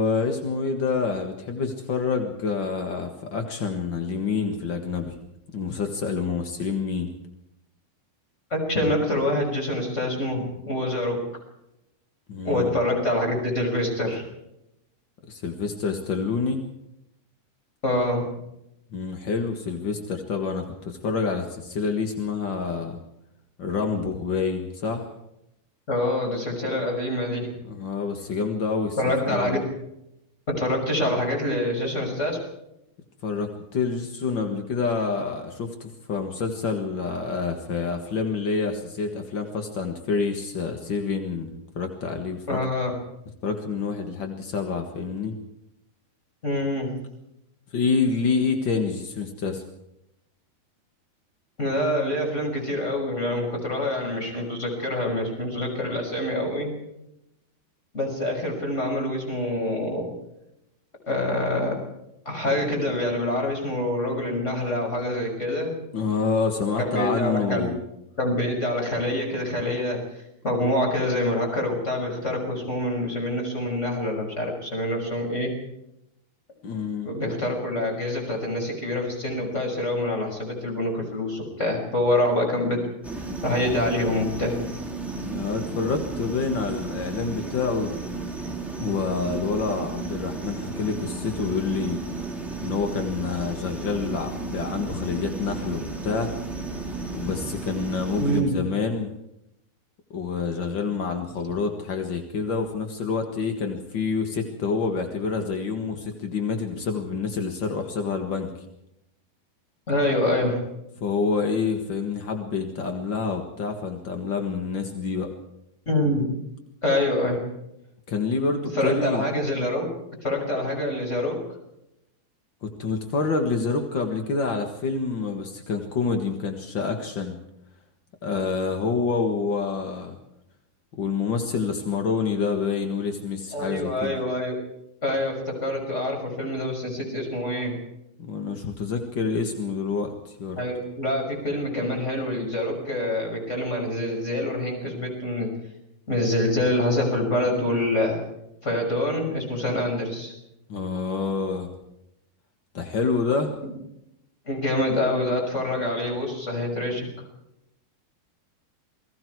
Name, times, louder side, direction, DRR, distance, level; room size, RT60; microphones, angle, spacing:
voice 1, 0.0-5.2 5.5-7.1 12.3-12.8 15.3-16.6 18.9-23.0 23.6-25.0 27.7-29.0 29.3-29.6 33.2-42.6 43.4-45.4 47.7-49.6 65.9-67.8 76.6-77.1 85.2-87.9 88.8-92.0 92.6-96.3 97.1-99.1 100.1-108.5 111.0-115.3 118.1-119.2 122.6-127.4 128.2-130.2 131.0-134.1 138.2-140.6 150.7-151.7 152.7-153.5, left 5 dB, 50° left, 4 dB, 1.4 m, -27 dB
voice 2, 8.5-11.2 12.4-14.2 17.8-18.2 25.9-27.5 29.0-29.6 30.5-32.4 42.5-42.9 46.4-46.9 51.6-56.7 57.9-60.1 61.1-61.8 62.2-65.7 66.8-67.7 68.2-75.5 77.0-82.8 83.2-84.6 98.2-98.5 109.9-110.6 115.9-116.3 116.8-117.4 118.7-119.9 120.2-121.4 133.5-134.5 135.0-137.8 140.6-145.5 146.1-148.2 148.6-150.3 153.6-153.7 154.4-157.1, left 1 dB, 15° left, 2 dB, 6.2 m, -26 dB
sound 1, 83.0-98.4, right 3 dB, ahead, 3.1 m, -33 dB
29.0 x 20.5 x 4.7 m, 0.84 s
omnidirectional pair, 4.5 m